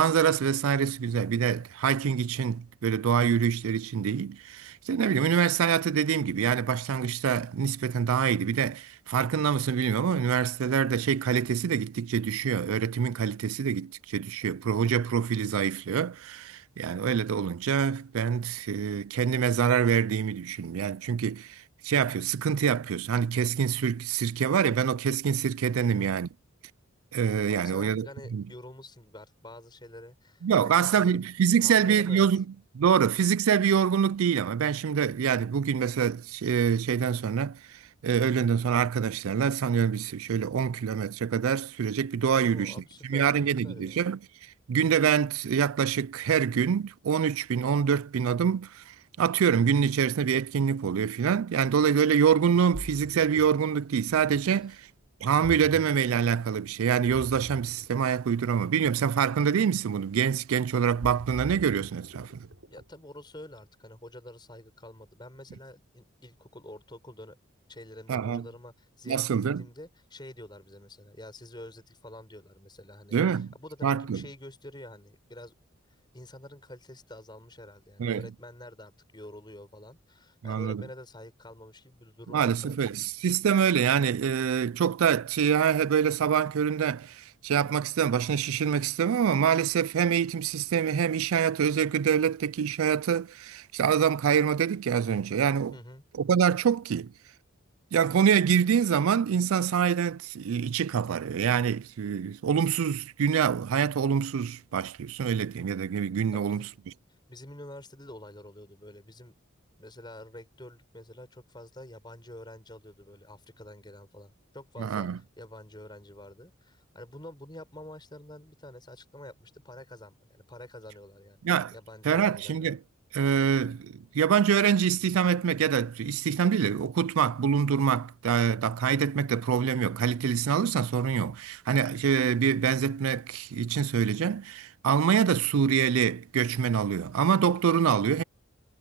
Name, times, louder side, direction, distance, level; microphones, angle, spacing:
voice 1, 0.0-26.3 27.1-28.4 30.4-32.4 32.7-42.7 43.0-44.2 44.7-54.9 55.2-62.4 68.1-68.4 69.1-69.6 73.1-73.5 73.8-74.2 78.0-78.3 80.4-80.8 82.3-95.8 96.1-97.1 97.9-106.7 114.8-115.2 121.4-121.7 122.0-122.8 123.1-138.2, right 7 dB, 85° right, 0.4 m, -25 dB
voice 2, 25.8-26.1 27.5-31.2 31.6-32.3 42.3-43.4 43.6-44.1 54.5-54.6 62.6-67.4 67.7-75.5 76.1-82.8 95.7-96.0 106.3-106.7 107.3-109.3 109.8-121.5 121.7-122.7, left 1 dB, 20° left, 7.4 m, -47 dB
Ocean, 52.4-63.1, equal, 65° right, 6.6 m, -45 dB
head